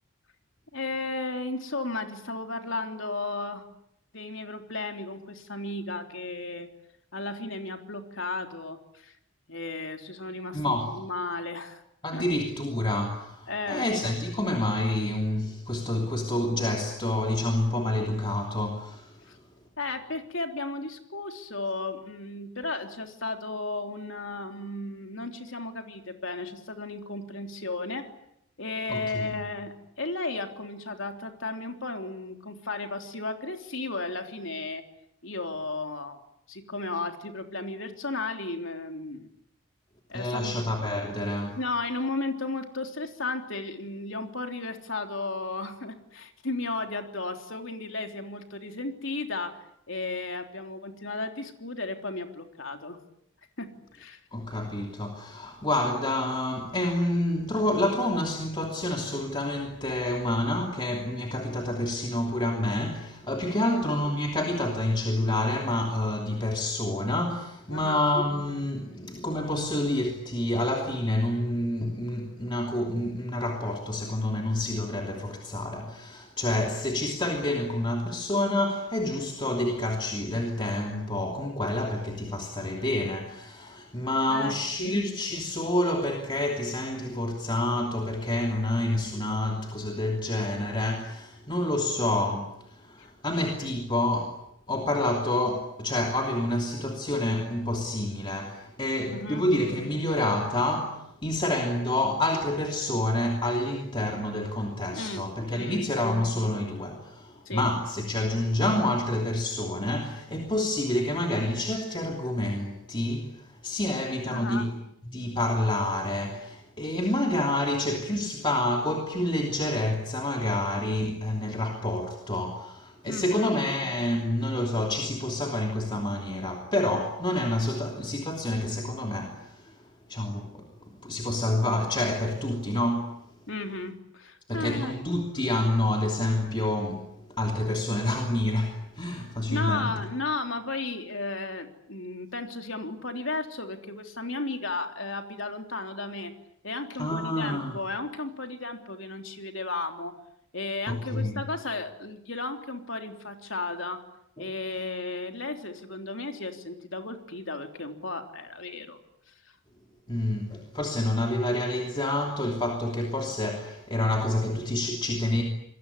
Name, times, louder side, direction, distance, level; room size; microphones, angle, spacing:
voice 1, 0.7-3.6 4.1-6.7 7.1-9.1 9.5-11.8 12.1-12.2 13.5-13.9 19.8-28.1 28.6-34.8 35.2-36.2 36.5-39.3 40.1-40.5 41.6-49.5 49.9-53.0 53.6-54.2 63.6-63.8 67.7-68.0 84.3-85.0 99.0-99.4 104.9-105.3 105.6-105.9 107.5-107.7 114.3-114.7 123.1-123.5 133.5-134.9 139.5-146.3 146.6-150.1 150.5-154.0 154.4-159.0, left 3 dB, 70° left, 3.5 m, -34 dB
voice 2, 10.5-11.0 12.0-19.4 28.9-29.4 40.1-41.6 54.3-94.4 94.7-114.8 115.1-133.2 134.5-140.1 147.0-147.8 150.9-151.4 154.4-154.5 160.1-165.4, left 1 dB, 20° left, 3.0 m, -28 dB
27.5 x 21.5 x 9.9 m
head